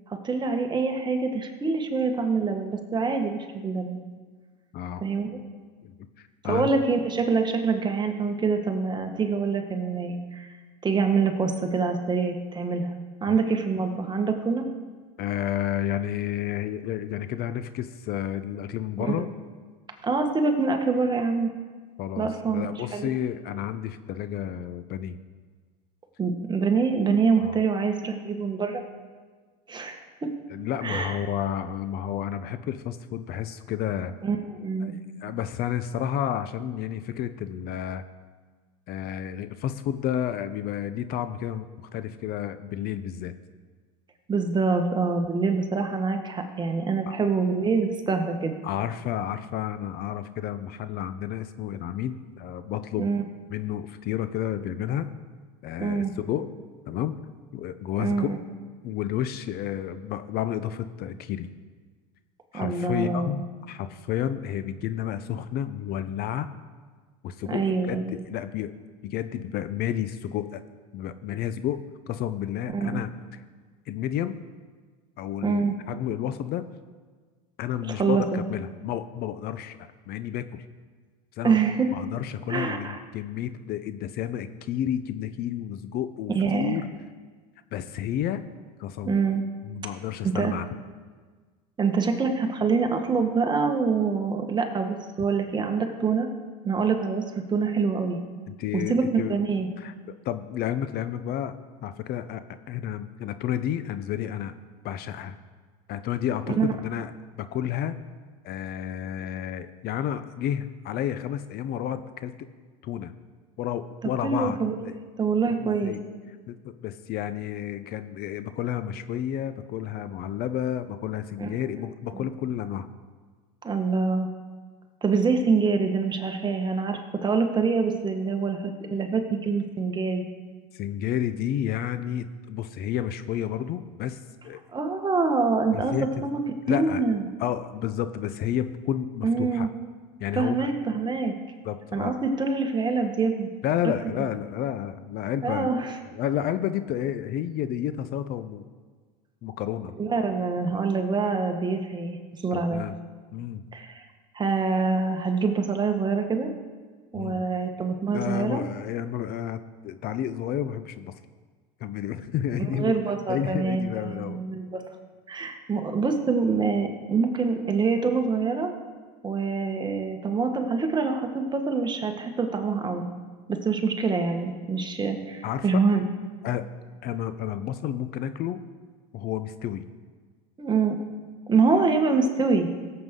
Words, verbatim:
حُطّي لي عليه أي حاجة تخفي لي شوية طعم اللبن، بس عادي باشرب اللبن، آه. فاهمني؟ اهم. فباقول لك إيه، أنت شكلك شكلك جعان أوي كده، طب ما تيجي أقول لك إن تيجي أعمل لك وصفة كده على السريع تعملها، عندك إيه في المطبخ، عندك تونة؟ آه يعني ي يعني كده هنفكس آه الأكل من إمم، برّه؟ آه سيبك من أكل برّه يا عم، خلاص. ناقصة لأ مش حاجة. بُصّي، أنا عندي في التلاجة بانيه. ب بانيه! بانيه آه. مفتري وعايز تروح تجيبه من برّه! لأ ما هو ما هو أنا باحب الfast food باحسّه كده. إمم، إمم، بس أنا الصراحة عشان يعني فكرة ال آآ الfast food ده بيبقى ليه طعم كده مختلف كده بالليل بالذات. بالضبط آه، بالليل بصراحة معاك حق، يعني أنا ع باحبه بالليل السهرة كده. عارفة عارفة أنا أعرف كده محل عندنا اسمه العميد، آآ باطلب إمم، منّه فطيرة كده بيعملها، آآ إمم، السجق. تمام. و جواها سجق، إمم، والوش آآ ب باعمل إضافة كيري. حرفيًا، الله! حرفيًا هي بتيجي لنا بقى سخنة مولعة، والسجق أيوه، بجد أيوه، لا بي بجد بيبقى مالي السجق، بيبقى ماليها سجق قسما بالله. إمم، أنا الميديم أو إمم، الحجم الوسط ده أنا مش بقدر بتخلّصه. أكملها، ما ب- ما بقدرش مع إني باكل، بس أنا ما أقدرش أكلها من كمية الد- الدسامة، الكيري جبنة كيري وسجق وفطير. ياه! بس هي قسم إمم، ما أقدرش أستغنى أنت عنها. أنت شكلك هتخلّيني أطلب بقى و لأ بُص باقول لك إيه، عندك تونة؟ أنا هاقول لك على وصفة تونة حلوة أوي، أنت وسيبك من أنت البانيه. طب لعلمك لعلمك بقى على فكرة، أ- أ- أنا أنا التونة دي أنا بالنسبة لي أنا بعشقها. أنا التونة دي أعتقد إن أنا أنا باكلها. آه يعني أنا جه عليا خمس أيام ورا بعض أكلت تونة ورا طب ورا حلو، بعض. طب والله طب والله إزاي؟ كويس. بس يعني كان باكلها مشوية، باكلها معلبة، باكلها إمم، سنجاري، باك- باكلها إمم، بكل أنواعها. الله! طب إزاي سنجاري ده؟ أنا مش عارفاها، أنا عارفة كنت هاقول لك طريقة بس اللي هو لفت لفتني كلمة سنجاري. سنجاري دي يعني بص هي مشوية برضو بس. آه، أنت بس هي قصدك بتبقى، سمك لا التونة. اه بالظبط بس هي بتكون إمم، مفتوحة. يعني هو فاهماك، فاهماك. بالظبط ف أنا قصدي التونة اللي في العلب دي يا ابني، لا لا لا ركز. لا لا لا لا علبة. آه. لا لا، علبة دي بت... هي ديتها سلطة وم- ومكرونة. لا لا لا أنا هقول لك بقى ديتها ايه، اصبر عليا. تمام. مم. ه... هتجيب بصلاية صغيرة كده مم. وطماطماية آه ب- صغيرة. يعني ما بقى- تعليق صغير، ما بحبش البصل. كملي بقى. من عيدي بقى. غير بصل، عيدي عيدي تمام بقى من تمام الأول. من غير بصل. م- بص م- ممكن اللي هي تومة صغيرة وطماطم، على فكرة لو حطيت بصل مش هتحس بطعمها قوي، بس مش مشكلة يعني، مش مش عارفة. مهم. آه، أنا أنا البصل ممكن آكله وهو مستوي. م- ما هو هيبقى مستوي.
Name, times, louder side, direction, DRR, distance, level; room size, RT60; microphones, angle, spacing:
voice 1, 0.1-4.0 5.0-5.4 6.4-10.5 10.8-12.9 13.2-14.7 19.0-19.3 20.0-21.5 22.2-22.7 22.9-23.1 26.2-28.8 29.7-30.3 30.8-31.2 34.2-35.0 44.3-48.5 52.9-53.2 55.8-56.1 58.0-58.4 62.5-63.4 67.5-68.0 72.7-73.0 75.4-75.7 78.0-78.4 81.4-81.9 82.5-83.0 86.3-86.8 89.0-89.4 90.2-90.6 91.8-96.3 96.6-98.2 98.7-99.7 106.5-106.7 114.0-114.9 115.2-115.9 121.4-121.5 122.1-122.3 123.6-124.3 125.0-130.2 134.7-136.4 136.7-137.2 139.2-139.7 140.3-141.3 141.9-143.5 145.4-145.9 150.0-152.2 152.4-152.9 153.7-154.0 154.3-156.5 157.1-158.6 162.6-164.8 165.3-168.7 169.2-173.1 173.5-176.0 180.6-180.9 181.5-182.7, right 4 dB, 20° right, 5 dB, 1.4 m, -25 dB
voice 2, 5.8-6.7 13.3-13.4 15.2-19.3 22.0-25.2 27.4-27.6 30.5-34.1 34.8-34.9 35.2-38.0 38.9-41.7 41.9-43.3 47.1-47.2 48.6-53.1 53.5-55.1 55.6-56.5 56.9-57.2 57.5-58.3 58.8-61.5 62.5-66.5 67.2-68.7 69.0-70.6 70.9-73.1 73.9-74.3 75.2-76.7 77.6-79.8 80.1-80.6 81.4-81.6 81.9-86.9 87.7-88.4 88.8-89.2 89.6-90.7 98.5-99.4 99.8-104.5 104.8-105.4 105.9-108.0 108.4-112.4 112.8-113.1 113.6-115.0 115.6-116.0 116.5-122.9 130.7-134.6 135.7-136.1 136.7-137.0 137.4-139.7 140.2-140.7 141.6-142.1 143.6-145.7 146.1-148.6 149.4-149.9 152.5-152.9 153.3-153.6 157.1-157.4 158.1-161.1 161.8-162.9 163.3-164.4 175.4-175.7 176.4-176.7 177.0-178.6 179.1-179.9, left 10 dB, 50° left, 12 dB, 0.6 m, -31 dB
17.0 x 7.9 x 3.7 m, 1.5 s
supercardioid pair, 105°, 21 cm